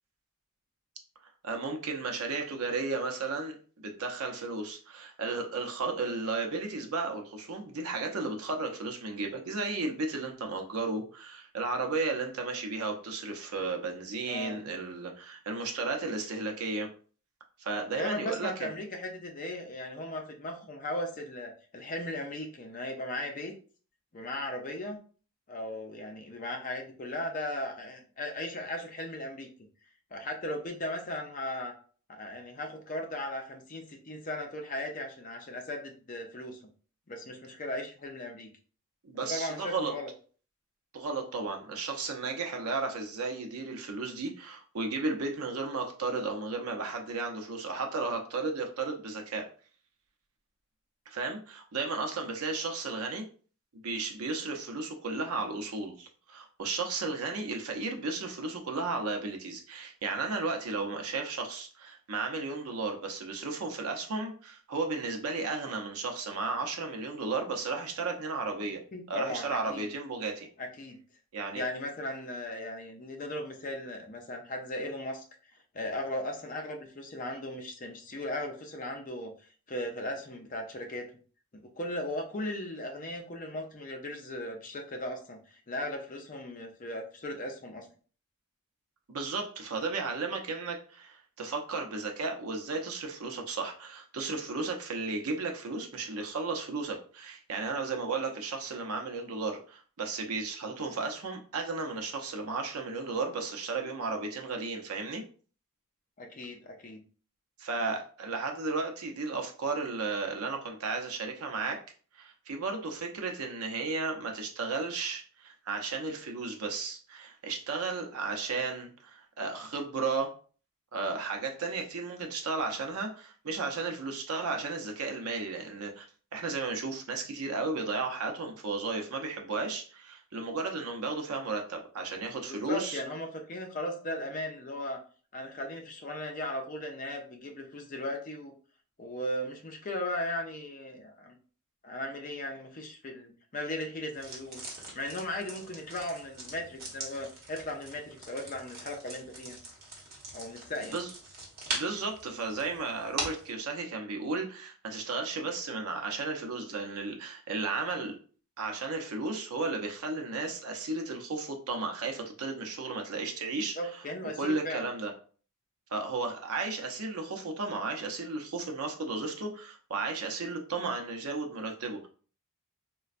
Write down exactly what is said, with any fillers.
آه، ممكن مشاريع تجارية مثلا بتدخل فلوس. اللايبيليتيز بقى والخصوم دي الحاجات اللي بتخرج فلوس من جيبك، زي البيت اللي انت مأجره، العربية اللي انت ماشي بيها وبتصرف آه، بنزين، ال- المشتريات الاستهلاكية. فدايما دايما يقول بسمع في لك امريكا حته ان ايه، يعني هما في دماغهم هوس ال- الحلم الامريكي ان هيبقى معايا بيت، يبقى معايا عربيه، او يعني يبقى معايا الحاجات دي كلها. ده ع- عيش عاشوا الحلم الامريكي. حتى لو البيت ده مثلا ه... يعني هاخد كارد على خمسين ستين سنه طول حياتي عشان عشان اسدد فلوسه، بس مش مشكله اعيش الحلم الامريكي. ده طبعا بس انا ده شايف انه غلط. غلط. غلط طبعا. الشخص الناجح اللي يعرف ازاي يدير الفلوس دي ويجيب البيت من غير ما يقترض، او من غير ما يبقى حد ليه عنده فلوس، او حتى لو هيقترض يقترض بذكاء. فاهم؟ ودايما اصلا بتلاقي الشخص الغني بيش بيصرف فلوسه كلها على الاصول، والشخص الغني الفقير بيصرف فلوسه كلها على liabilities. يعني انا دلوقتي لو شايف شخص معاه مليون دولار بس بيصرفهم في الاسهم، هو بالنسبه لي اغنى من شخص معاه عشرة مليون دولار بس راح اشترى اتنين عربيه، راح اشترى طبعا اكيد. عربيتين بوجاتي. أكيد. يعني يعني مثلا آه، يعني نضرب مثال، مثلا حد زي إيلون ماسك. آه، أغلب أصلا أغلب الفلوس اللي عنده مش مش سيولة، أغلب الفلوس اللي عنده في, في الأسهم بتاعت شركاته. وكل وكل الأغنياء، كل المالتي مليارديرز آه، بالشكل ده أصلا، اللي أغلب فلوسهم في, في صورة أسهم أصلا. بالظبط. فده بيعلمك انك تفكر بذكاء، وازاي تصرف فلوسك صح. تصرف فلوسك في اللي يجيب لك فلوس مش اللي يخلص فلوسك. يعني انا زي ما بقول لك، الشخص اللي معاه مليون دولار بس بيش- حاططهم في اسهم اغنى من الشخص اللي معاه عشرة مليون دولار بس اشترى بيهم عربيتين غاليين. فاهمني؟ أكيد أكيد. فلحد دلوقتي دي الافكار اللي اللي انا كنت عايز اشاركها معاك. في برضو فكرة ان هي ما تشتغلش عشان الفلوس بس، اشتغل عشان آه، خبرة، آه، حاجات تانية كتير ممكن تشتغل عشانها، مش عشان الفلوس. تشتغل عشان الذكاء المالي، لأن احنا زي ما بنشوف ناس كتير قوي بيضيعوا حياتهم في وظائف ما بيحبوهاش لمجرد انهم بياخدوا فيها مرتب عشان ياخد بالظبط، فلوس. يعني هما فاكرين خلاص ده الأمان، اللي هو أنا خليني في الشغلانة دي على طول لأن هي بتجيب لي فلوس دلوقتي و... ومش مشكلة بقى يعني. اعمل ايه يعني؟ مفيش في ال- ما في الحيلة زي ما بيقولوا. مع انهم عادي ممكن يطلعوا من الماتريكس، زي ما بيقولوا اطلع من الماتريكس او اطلع من الحلقة اللي انت فيها، او من الساقية. بز... بالظبط. فزي ما روبرت كيوساكي كان بيقول، ما تشتغلش بس من عشان الفلوس، لأن ال- العمل عشان الفلوس هو اللي بيخلي الناس أسيرة الخوف والطمع، خايفة تطرد من الشغل ما تلاقيش تعيش، بالظبط، كأنه اسير وكل فعلا. الكلام ده. فهو عايش اسير لخوفه وطمعه، عايش اسير للخوف انه يفقد وظيفته، وعايش اسير للطمع انه يزود مرتبه.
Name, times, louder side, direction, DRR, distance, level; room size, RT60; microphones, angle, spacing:
voice 1, 1.4-16.9 17.6-18.7 39.0-39.9 40.9-49.5 51.1-53.2 53.7-68.8 69.1-70.5 71.3-71.6 89.1-105.2 107.6-111.8 112.1-120.3 120.9-126.1 126.3-133.0 150.9-151.1 151.7-158.2 158.6-164.0 164.4-165.1 165.9-172.1, right 3 dB, 85° right, 3 dB, 0.6 m, -34 dB
voice 2, 14.3-14.6 17.9-23.5 24.1-25.0 25.5-29.5 30.1-31.7 32.1-36.6 37.1-38.5 39.2-40.1 68.9-69.9 70.6-71.0 71.5-75.2 75.7-79.3 79.7-81.1 81.8-87.9 106.2-107.0 132.5-135.0 135.3-138.5 139.0-141.4 141.8-144.6 144.9-149.6 150.3-150.9 163.8-164.9, left 1 dB, 35° left, 3 dB, 0.5 m, -37 dB
sound 1, 144.1-153.5, right 2 dB, 45° right, 1.0 m, -42 dB
4.1 x 2.2 x 2.4 m, 0.41 s
head